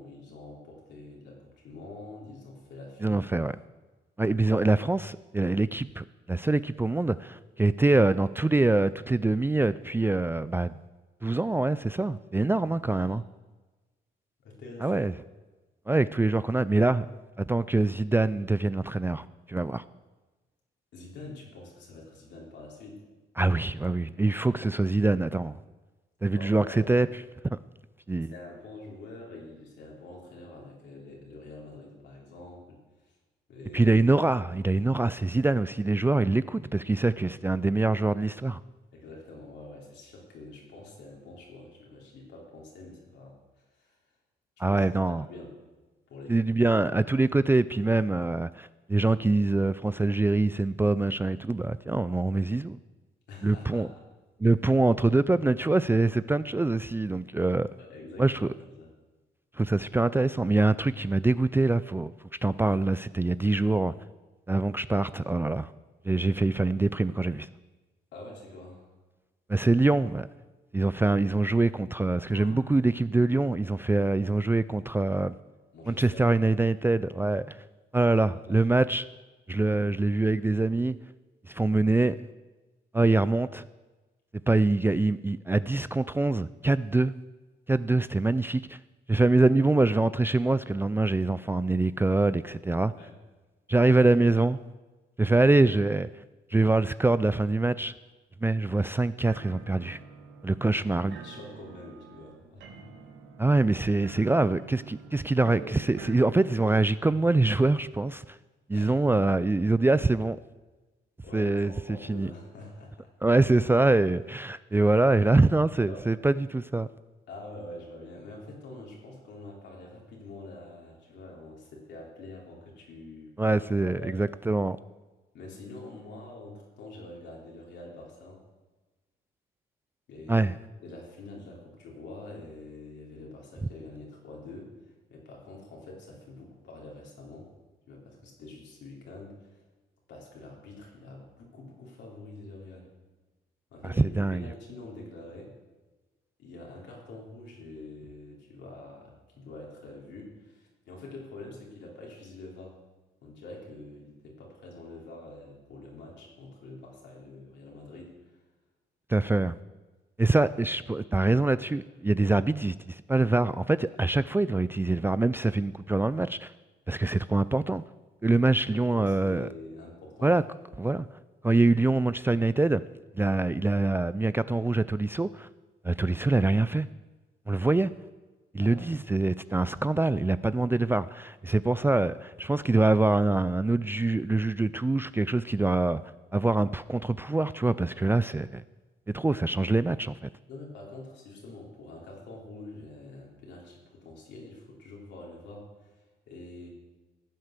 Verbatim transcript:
Ils ont remporté la Coupe du Monde, ils ont fait la Ils en ont fait, ouais. finale. Ouais, et, puis ils ont- et la France est l'équipe, la seule équipe au monde qui a été euh, dans tous les, euh, toutes les demi euh, depuis euh, bah, douze ans, ouais, c'est ça. C'est énorme hein, quand même, hein. Ah Intéressant. ouais, ouais, avec tous les joueurs qu'on a. Mais là, attends que Zidane devienne l'entraîneur, tu vas voir. Zidane, tu penses que ça va être Zidane par la suite? Ah oui, ouais, oui. Et il faut que ce soit Zidane, attends. T'as vu le joueur que c'était? Ouais, Putain. Puis, c'est un bon joueur, et c'est un bon entraîneur avec euh, les- le Real Madrid par exemple. et puis il a une Et aura, il a une aura. C'est Zidane aussi. Les joueurs, ils l'écoutent parce qu'ils savent que c'était un des meilleurs joueurs de l'histoire. exactement, ouais, ouais, c'est sûr que je pense que c'est un bon choix. Tu vois, j'y ai pas pensé, mais ça va. Je Ah pense ouais, que ça va non. être bien pour C'est du l'équipe. bien à tous les côtés. Et puis même, euh, les gens qui disent euh, France-Algérie, c'est pas, machin et tout, bah tiens, on, on met Zizou. Le pont, le pont entre deux peuples, là, tu vois, c'est c'est plein de choses aussi. Donc, euh, moi, je trouve, Exactement comme ça. je trouve ça super intéressant. Mais il y a un truc qui m'a dégoûté, là, faut, faut que je t'en parle. Là, c'était il y a dix jours, avant que je parte. Oh là là, j'ai j'ai failli faire une déprime quand j'ai vu ça. Ah ouais, c'est quoi? Bah, c'est Lyon. Bah, ils ont fait un- ils ont joué contre. euh, Parce que j'aime beaucoup l'équipe de Lyon. Ils ont fait, euh, ils ont joué contre euh, Manchester. Manchester United. Ouais. Oh là là, le match, je le- je l'ai vu avec des amis. Ils se font mener. Oh, ils remontent. C'est pas, ils- ils- ils- à dix contre onze, quatre deux. quatre deux, c'était magnifique. J'ai fait à mes amis, bon, bah, je vais rentrer chez moi parce que le lendemain, j'ai les enfants à emmener à l'école, et cetera. Ouais. J'arrive à la maison. J'ai fait, allez, je vais, je vais voir le score de la fin du match. Je mets, je vois cinq quatre, ils ont perdu. Le cauchemar. Un choc quand même, tu vois. Ah ouais, mais c'est c'est grave. Qu'est-ce qui, qu'est-ce qui leur a- c'est- c'est- En fait, ils ont réagi comme moi, les joueurs, je pense. Ils ont, euh, ils ont dit, ah, c'est bon, Ouais, c'est c'est bon, on fini. peut. Ouais, c'est ça. Et, et voilà. Et là, non, c'est c'est pas du tout ça. Ah ouais, ouais, je vois bien. Mais en fait, on- je pense qu'on en a parlé rapidement là. Tu vois, on s'était appelé avant que tu Ouais, prennes le c'est vol. exactement. Mais sinon, moi, entre-temps, j'ai regardé le Real Barça et, Ouais. et la finale de la Coupe du Roi. Et il y avait le Barça qui a gagné trois deux. Mais par contre, en fait, ça fait beaucoup parler récemment. Tu vois, parce que c'était juste ce week-end. Parce que l'arbitre, il a beaucoup, beaucoup favorisé le Real. En Ah, fait, il y c'est a des dingue. pénaltys non déclarés. Il y a un carton rouge et tu vois, qui doit être euh, vu. Et en fait, le problème, c'est qu'il n'a pas utilisé le V A R. On dirait qu'il n'était pas présent le V A R euh, pour le match entre le Barça et le Real Madrid. Tout à fait. Et ça, je- t'as raison là-dessus. Il y a des arbitres, ils n'utilisent pas le V A R. En fait, à chaque fois, ils doivent utiliser le V A R, même si ça fait une coupure dans le match, parce que c'est trop important. Le match Lyon, Exactement, euh, c'est important. voilà, c- voilà. Quand il y a eu Lyon-Manchester United, il a, il a mis un carton rouge à Tolisso. Euh, Tolisso, il n'avait rien fait. On le voyait. Ils le disent, c'est- c'était un scandale. Il n'a pas demandé le V A R. Et c'est pour ça, euh, je pense qu'il doit avoir un, un autre juge, le juge de touche, ou quelque chose qui doit avoir un pou- contre-pouvoir, tu vois, parce que là, c'est c'est trop, ça change les matchs, en fait. Non, mais par contre, c'est justement pour un carton rouge, et un penalty potentiel, il faut toujours voir le V A R. Et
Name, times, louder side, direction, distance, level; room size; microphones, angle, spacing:
voice 1, 0.0-3.2 12.9-13.2 14.4-15.1 20.9-23.0 26.3-27.0 28.3-33.1 33.5-34.0 38.9-44.0 44.7-44.8 45.1-45.5 46.1-46.4 53.3-53.9 57.8-58.9 68.1-68.9 72.3-72.8 75.7-76.3 78.2-78.6 93.0-93.1 100.7-102.9 108.7-109.1 111.2-113.1 115.8-116.0 117.3-124.2 125.3-128.4 130.1-130.5 130.8-137.5 137.9-139.6 140.1-142.9 143.7-145.5 146.4-152.8 153.2-158.4 168.7-170.4 178.6-178.9 190.5-196.7, left 2 dB, 75° left, 3.8 m, -46 dB
voice 2, 3.0-3.5 4.2-10.8 11.2-13.2 14.8-15.1 15.9-17.1 17.4-19.8 23.4-25.6 26.2-27.1 27.4-27.6 28.1-28.3 33.7-38.6 44.6-45.2 46.3-52.8 53.4-53.9 54.4-57.7 58.2-58.5 59.6-62.1 62.4-63.9 64.5-65.7 66.0-67.5 69.5-70.3 70.7-75.3 75.9-77.6 77.9-79.1 79.5-81.0 81.5-82.1 82.9-83.6 84.5-87.1 87.7-88.8 89.1-92.9 93.7-94.6 95.2-96.1 96.5-97.9 98.4-100.0 100.4-101.2 103.4-108.4 108.7-110.4 111.3-112.3 113.2-116.9 123.4-124.8 130.3-130.5 144.0-144.4 159.1-159.6 160.2-166.5 166.9-167.8 168.2-169.5 170.2-170.4 170.8-171.1 171.4-172.8 173.1-175.5 175.8-176.9 177.5-177.9 178.5-186.0 186.3-188.6 189.1-190.3, right 2 dB, 10° right, 0.3 m, -24 dB
sound 1, 99.2-107.6, right 5 dB, 80° right, 1.7 m, -46 dB
14.5 x 8.1 x 6.7 m
cardioid pair, 75°, 18 cm